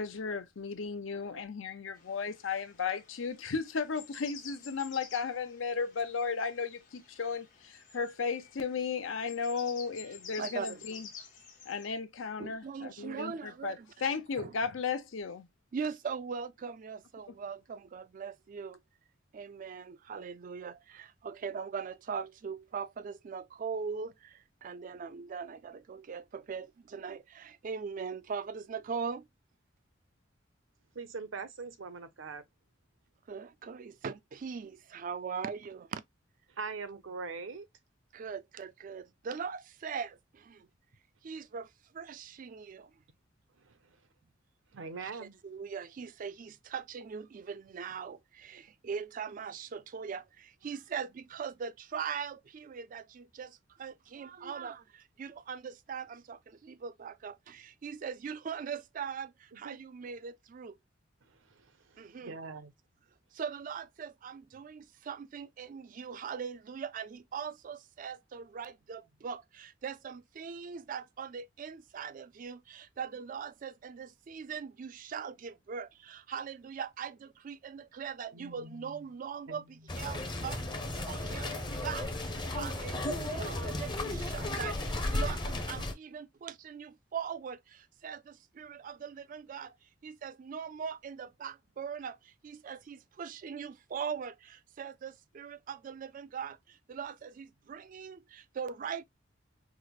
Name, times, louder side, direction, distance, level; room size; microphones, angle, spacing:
voice 1, 0.0-11.1 11.7-15.5, left 5 dB, 85° left, 0.7 m, -35 dB
sound 1, 1.9-11.9, left 7 dB, 45° left, 1.0 m, -51 dB
voice 2, 10.4-10.8 11.2-11.3 12.4-14.1 14.4-14.5 15.7-18.8 19.3-29.3 33.3-36.0 38.1-40.7 41.2-42.9 45.0-60.8 62.0-62.3 63.3-99.0, right 6 dB, 45° right, 0.3 m, -41 dB
voice 3, 30.9-32.4 36.5-37.7 43.6-44.0 44.7-45.4 59.5-59.8 61.2-62.7 78.3-79.0 79.5-80.0, right 4 dB, 80° right, 0.7 m, -43 dB
sound 2, 79.9-85.9, left 1 dB, 25° left, 0.7 m, -34 dB
4.8 x 2.0 x 2.3 m
head